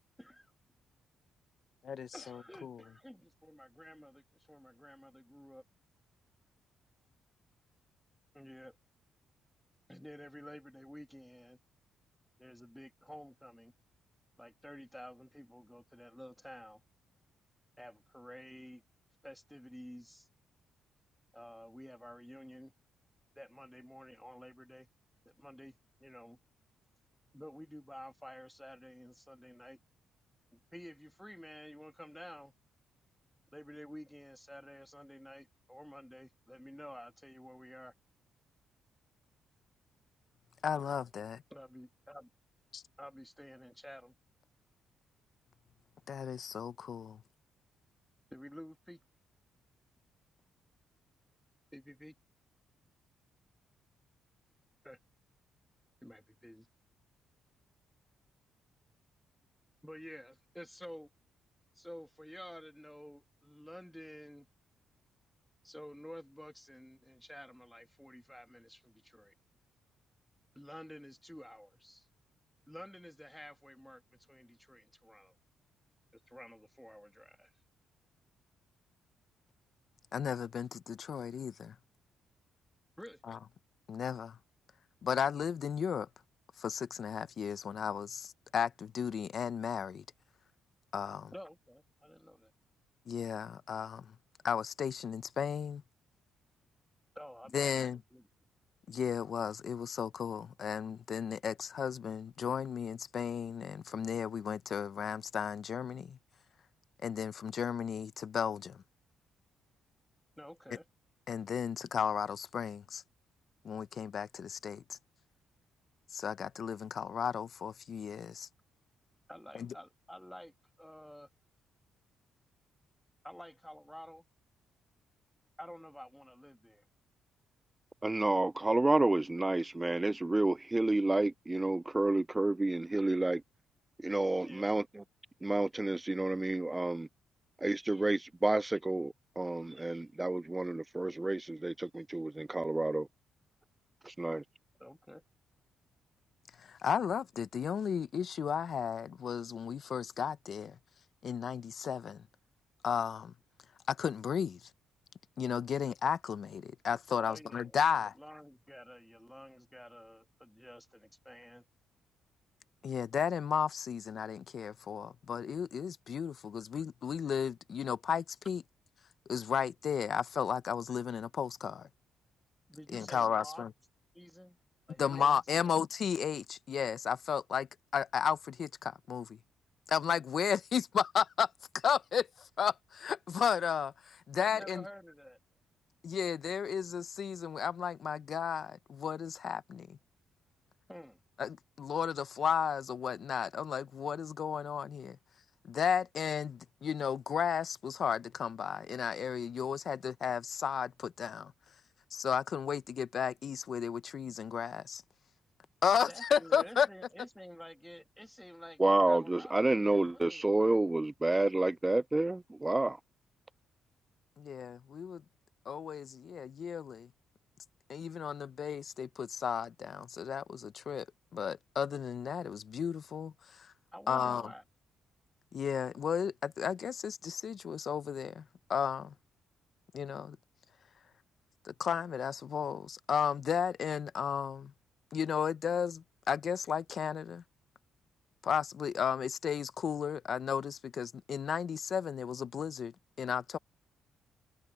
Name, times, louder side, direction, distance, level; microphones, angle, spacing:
voice 1, 0.2-0.5 2.1-5.6 8.3-8.8 9.9-11.6 12.4-13.7 14.4-16.8 17.8-18.8 19.2-20.3 21.3-22.7 23.4-24.9 25.3-26.4 27.3-29.8 30.5-32.5 33.5-37.9 41.5-42.3 43.0-44.1 48.3-49.0 51.7-52.2 54.8-55.0 56.0-56.7 59.8-61.1 61.8-64.5 65.6-69.3 70.5-72.1 72.7-75.4 76.3-77.5 83.0-83.2 91.3-92.5 97.1-98.2 110.4-110.8 119.3-120.5 120.8-121.3 123.2-124.3 125.6-126.8 134.4-134.7 144.8-145.2 157.1-157.8 158.2-161.6 172.7-173.6 174.1-174.6 174.9-175.8 184.4-185.4 190.9-191.2 206.1-210.8 223.9-224.6, equal, 5° left, 2.5 m, -51 dB
voice 2, 1.8-2.8 40.6-41.4 42.7-42.8 46.1-47.2 80.1-81.7 83.3-83.4 83.9-84.4 85.0-86.1 86.6-90.0 90.9-91.3 93.1-94.1 94.4-95.8 97.5-98.0 98.9-106.2 107.0-108.8 111.3-113.0 113.6-115.0 116.1-118.5 119.6-119.7 146.6-150.8 151.2-152.2 152.8-153.3 153.9-154.6 155.4-158.1 162.8-168.6 169.3-171.9 172.9-173.7 175.0-179.4 179.9-184.8 186.0-190.0 191.4-195.2 195.6-201.5 202.1-205.0 205.8-206.9 214.4-215.2 215.6-217.1 217.9-221.1 221.3-223.7 224.1-224.5 225.5-229.1 229.9-230.4 231.6-234.7 235.1-237.4 238.4-243.6, left 7 dB, 55° left, 0.9 m, -34 dB
voice 3, 128.0-133.4 134.0-135.0 135.4-137.1 137.6-143.1 144.0-144.4 208.8-213.0, right 2 dB, 15° right, 0.4 m, -30 dB
cardioid pair, 90°, 0 cm